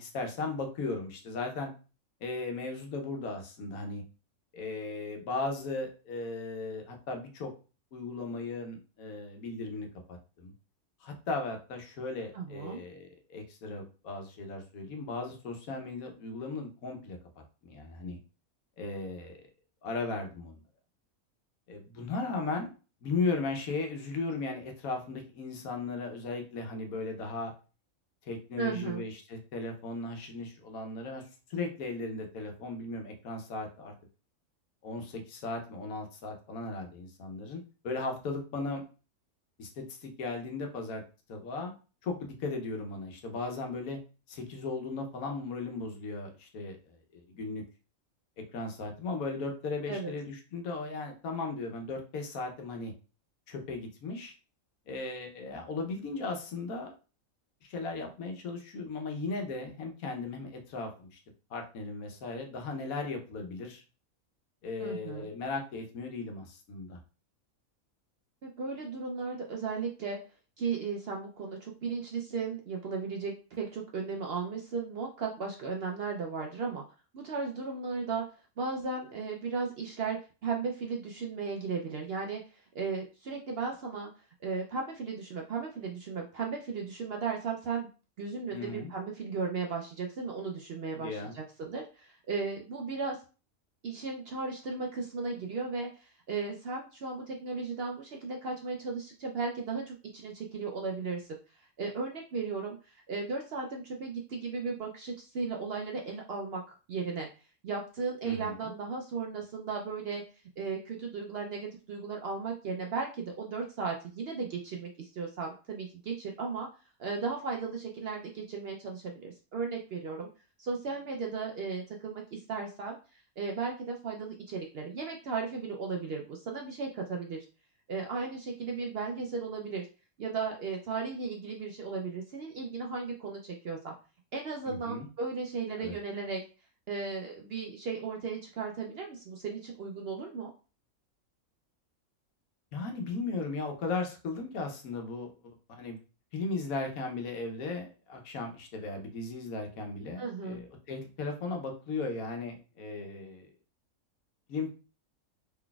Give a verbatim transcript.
İstersen bakıyorum işte zaten e, mevzu da burada aslında hani e, bazı e, hatta birçok uygulamayın e, bildirimini kapattım. Hatta ve hatta şöyle e, Tamam. ekstra bazı şeyler söyleyeyim. Bazı sosyal medya uygulamalarını komple kapattım yani hani e, ara verdim onlara. E, buna rağmen bilmiyorum ben şeye üzülüyorum yani etrafımdaki insanlara özellikle hani böyle daha Hı teknoloji ve hı. işte telefonla haşır neşir olanlara sürekli ellerinde telefon bilmiyorum ekran saati artık on sekiz saat mi on altı saat falan herhalde insanların. Böyle haftalık bana istatistik geldiğinde pazartesi sabahı çok dikkat ediyorum ona. İşte bazen böyle sekiz olduğunda falan moralim bozuluyor işte e, günlük ekran saatim ama böyle dörtlere beşlere Evet. düştüğünde o yani tamam diyorum ben dört beş saatim hani çöpe gitmiş. Eee, olabildiğince aslında bir şeyler yapmaya çalışıyorum ama yine de hem kendim hem etrafım işte partnerim vesaire daha neler yapılabilir Hı hı. Eee, merak da etmiyor değilim aslında. Ve böyle durumlarda özellikle ki, eee, sen bu konuda çok bilinçlisin, yapılabilecek pek çok önlemi almışsın, muhakkak başka önlemler de vardır ama bu tarz durumlarda bazen, eee, biraz işler pembe fili düşünmeye girebilir. Yani, eee, sürekli ben sana, eee, "Pembe fili düşünme, pembe fili düşünme, pembe fili düşünme." dersem sen gözünün Hı önünde bir hı. pembe fil görmeye başlayacaksın ve onu düşünmeye Hadi ya. başlayacaksındır. Eee, bu biraz İşin çağrıştırma kısmına giriyor ve, eee, sen şu an bu teknolojiden bu şekilde kaçmaya çalıştıkça belki daha çok içine çekiliyor olabilirsin. Eee, örnek veriyorum, eee, dört saatim çöpe gitti gibi bir bakış açısıyla olayları ele almak yerine yaptığın Hı hı. eylemden daha sonrasında, böyle, eee, kötü duygular, negatif duygular almak yerine belki de o dört saati yine de geçirmek istiyorsan tabii ki geçir ama, eee, daha faydalı şekillerde geçirmeye çalışabilirsin. Örnek veriyorum, sosyal medyada, eee, takılmak istersen, Eee, belki de faydalı içerikleri, yemek tarifi bile olabilir bu, sana bir şey katabilir. Eee, aynı şekilde bir belgesel olabilir ya da, eee, tarihle ilgili bir şey olabilir. Senin ilgini hangi konu çekiyorsa en Hı azından hı. böyle şeylere Evet. yönelerek, eee, bir şey ortaya çıkartabilir misin? Bu senin için uygun olur mu? Yani bilmiyorum ya o kadar sıkıldım ki aslında bu, hani, film izlerken bile evde akşam, işte, veya bir dizi izlerken Hı bile, hı. eee, o tel telefona bakılıyor yani, eee, film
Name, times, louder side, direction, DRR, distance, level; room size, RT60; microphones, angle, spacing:
voice 1, 0.0-1.7 2.2-4.0 4.5-7.5 7.9-10.5 11.0-17.2 17.6-18.2 18.8-19.4 19.8-20.6 21.7-22.7 23.0-27.5 28.3-31.2 31.5-33.9 34.8-38.8 39.6-41.0 41.3-41.7 42.0-44.0 44.3-47.6 48.5-52.9 53.5-54.3 54.9-56.9 57.6-61.2 61.5-63.8 64.6-67.0 88.5-88.9 90.9-91.3 108.2-108.6 134.7-135.1 135.8-135.9 142.7-145.3 145.7-146.0 146.3-153.5 154.5-154.7, left 3 dB, 80° left, 3 dB, 1.2 m, -36 dB
voice 2, 12.3-12.8 28.6-29.0 49.9-50.1 64.8-65.3 68.4-70.2 70.6-76.8 77.1-78.2 78.6-84.1 84.4-87.9 88.2-93.2 93.8-107.3 107.6-110.2 110.6-116.7 117.0-120.3 120.6-127.4 127.9-129.9 130.2-133.9 134.3-136.4 136.9-140.5 150.2-150.6, right 4 dB, 65° right, 1 dB, 0.6 m, -36 dB
3.9 x 3.2 x 2.3 m, 0.34 s
omnidirectional pair, 1.5 m